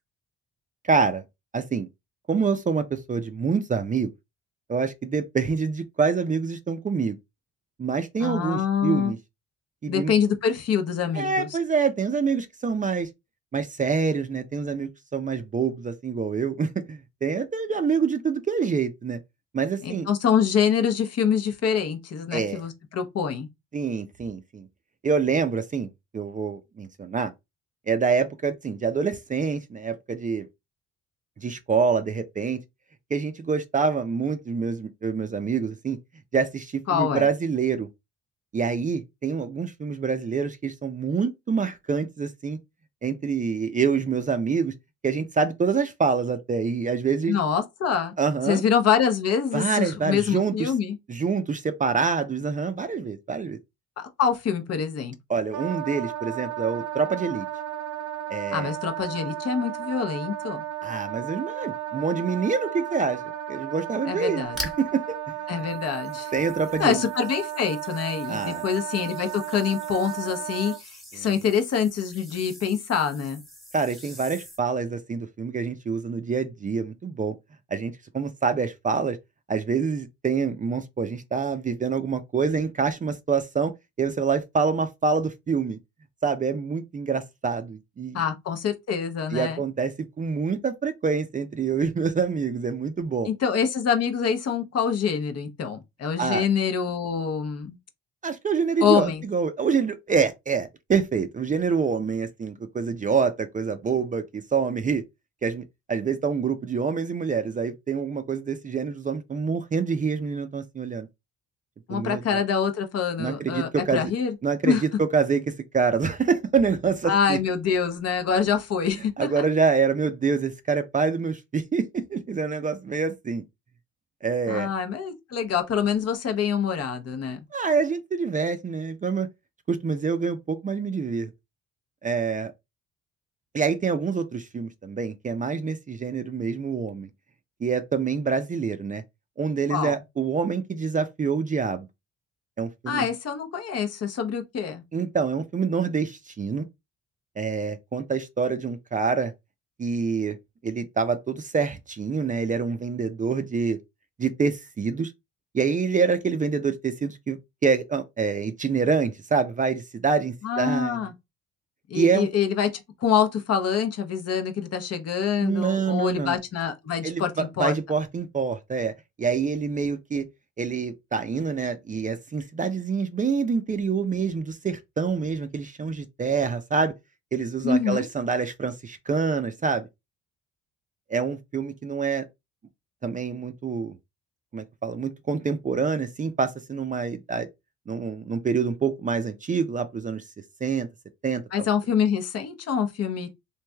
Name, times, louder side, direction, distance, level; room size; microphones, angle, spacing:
voice 1, 0.8-1.2 1.5-1.9 2.3-4.1 4.7-7.2 7.8-9.2 9.8-10.1 11.1-13.1 13.5-19.2 19.5-20.1 22.3-22.7 23.7-24.7 25.0-25.9 26.1-27.3 27.9-30.5 31.4-32.6 33.1-36.0 36.3-37.9 38.5-42.6 43.0-44.7 45.0-47.3 48.2-48.6 49.5-50.7 51.1-53.6 55.3-57.5 58.3-58.7 60.8-63.2 63.5-64.5 64.8-65.2 66.3-67.0 68.3-68.6 71.1-71.5 73.7-77.3 77.7-79.2 79.5-83.7 84.0-85.8 86.2-88.2 89.3-93.3 96.2-96.4 98.2-105.0 105.4-111.1 111.9-112.2 113.2-114.1 114.4-115.4 115.7-117.4 119.2-123.4 124.2-124.7 127.5-129.3 129.7-131.3 132.0-132.5 133.5-137.1 137.6-139.0 139.4-141.9 142.6-143.1 144.9-146.7 147.4-149.3 149.8-150.4 150.6-153.8 154.2-155.1 155.5-161.0 161.9-162.3 165.4-166.4 167.0-168.9 169.2-170.3 170.6-176.9 177.3-179.8 181.1-182.3 183.0-183.9 184.5-187.5 187.9-190.2 190.6-190.9 191.2-191.7, right 5 dB, 25° right, 0.4 m, -26 dB
voice 2, 8.2-9.1 9.9-11.5 19.8-23.5 36.9-37.3 47.3-48.1 48.5-51.0 54.0-55.1 58.5-60.6 64.0-64.6 65.5-66.3 66.8-70.7 71.1-73.4 88.1-89.6 93.2-97.8 98.8-99.2 111.9-114.3 114.6-114.8 117.1-119.4 124.5-127.4 139.7-140.0 142.9-144.8 160.4-161.1 161.9-162.7 163.0-167.7 177.6-178.0 191.5-193.3, left 7 dB, 55° left, 0.7 m, -25 dB
Wind instrument woodwind instrument, 55.5-70.8, right 12 dB, 80° right, 0.5 m, -34 dB
sound 1, 64.4-64.9 65.6-74.6, equal, ahead, 1.0 m, -43 dB
3.1 x 2.6 x 2.2 m
cardioid pair, 90°, 30 cm